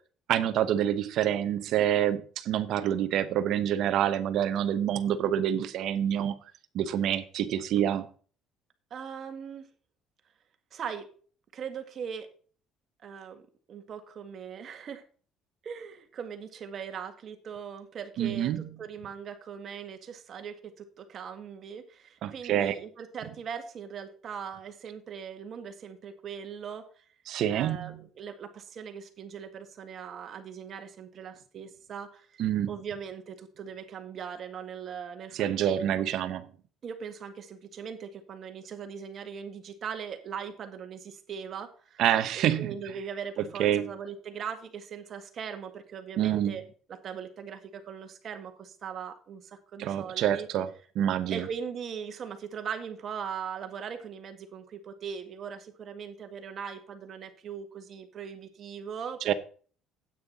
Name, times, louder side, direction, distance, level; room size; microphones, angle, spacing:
voice 1, 0.3-6.4 6.7-8.1 18.2-18.7 22.2-22.8 27.3-28.0 32.4-32.8 35.3-36.5 42.0-42.7 43.4-43.9 46.2-46.6 49.8-51.5 59.3-59.4, right 10 dB, 65° right, 0.9 m, -27 dB
voice 2, 8.9-9.7 10.7-11.1 11.5-12.3 13.0-13.4 13.7-15.0 15.6-27.0 27.5-32.4 32.7-35.9 36.8-42.0 42.3-46.6 46.9-50.5 51.3-59.3, right 7 dB, 50° right, 1.9 m, -40 dB
9.5 x 9.0 x 4.1 m
supercardioid pair, 90°, 0 cm